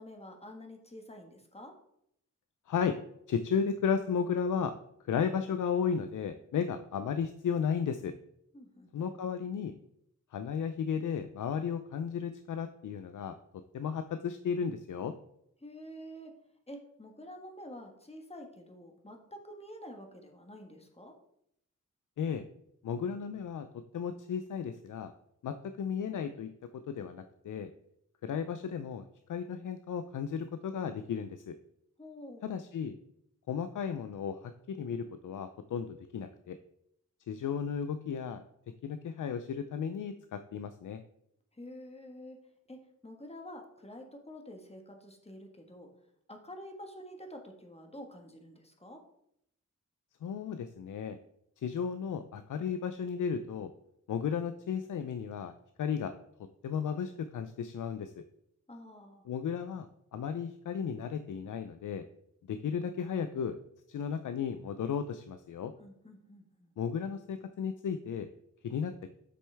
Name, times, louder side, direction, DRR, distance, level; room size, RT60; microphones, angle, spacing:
voice 1, 0.0-1.7 8.5-9.1 15.6-16.3 16.7-21.2 32.0-32.5 41.5-42.4 42.7-45.9 46.3-49.0 58.7-59.2 65.8-66.7, equal, 20° left, 3 dB, 1.4 m, -48 dB
voice 2, 2.7-3.0 3.3-4.7 5.0-8.1 8.9-9.7 10.3-13.3 13.7-15.1 22.2-22.4 22.8-25.1 25.4-27.7 28.2-31.5 32.4-33.0 33.5-36.6 37.3-38.4 38.8-41.0 50.2-51.2 51.6-53.7 54.1-55.5 55.8-56.1 56.6-58.2 59.3-62.0 62.5-63.6 63.9-65.7 66.8-68.3 68.6-68.9, left 7 dB, 80° left, 10 dB, 0.5 m, -34 dB
7.9 x 6.2 x 3.4 m, 0.76 s
wide cardioid pair, 70°, 31 cm